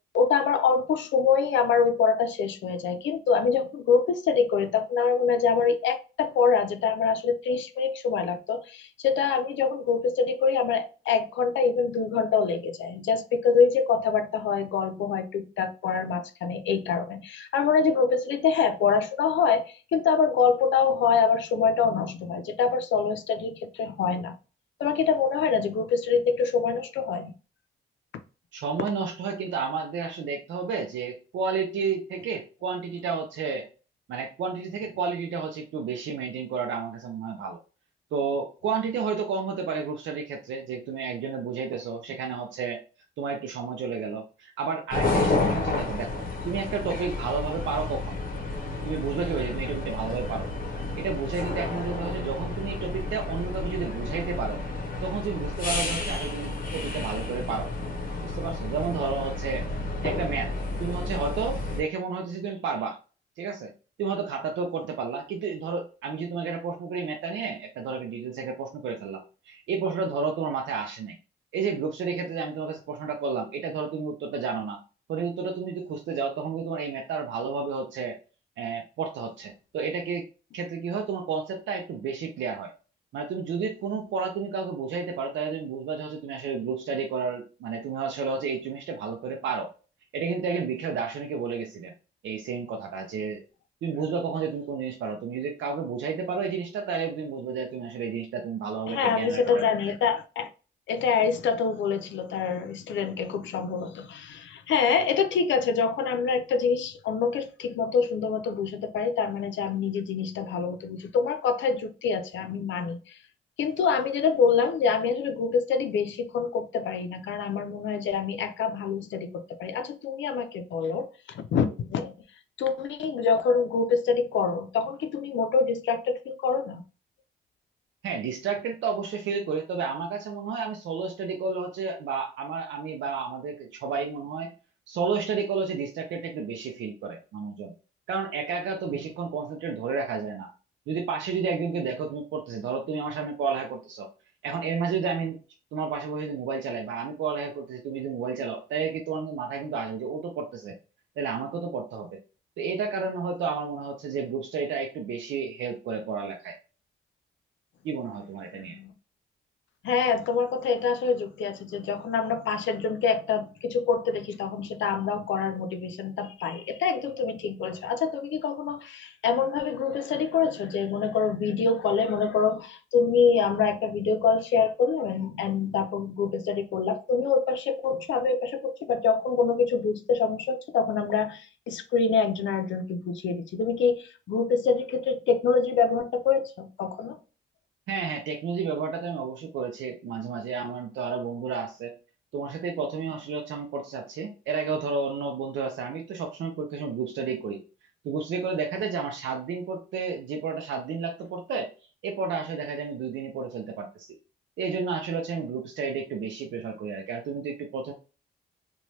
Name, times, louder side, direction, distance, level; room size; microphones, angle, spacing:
voice 1, 0.1-24.4 24.8-27.3 98.9-100.5 100.9-113.2 113.6-122.1 122.6-126.8 158.5-158.9 159.8-187.2, left 6 dB, 85° left, 0.5 m, -25 dB
voice 2, 28.5-33.7 34.1-37.6 38.1-42.8 43.2-48.2 48.8-50.5 51.0-54.6 55.0-57.7 58.2-59.8 60.0-60.5 60.8-63.0 63.4-63.7 64.0-71.2 71.5-74.8 75.1-78.2 78.6-80.3 80.5-82.7 83.1-89.7 90.1-91.9 92.2-93.4 93.8-99.9 128.0-134.5 134.9-137.7 138.1-140.5 140.9-144.1 144.4-145.4 145.7-150.8 151.2-152.2 152.6-156.6 157.8-158.8 187.9-191.9 192.3-197.6 198.0-204.2 204.6-207.9, right 5 dB, 90° right, 0.4 m, -31 dB
sound 1, 44.9-61.8, left 3 dB, 50° left, 0.8 m, -31 dB
3.0 x 2.2 x 2.7 m
cardioid pair, 65°, 19 cm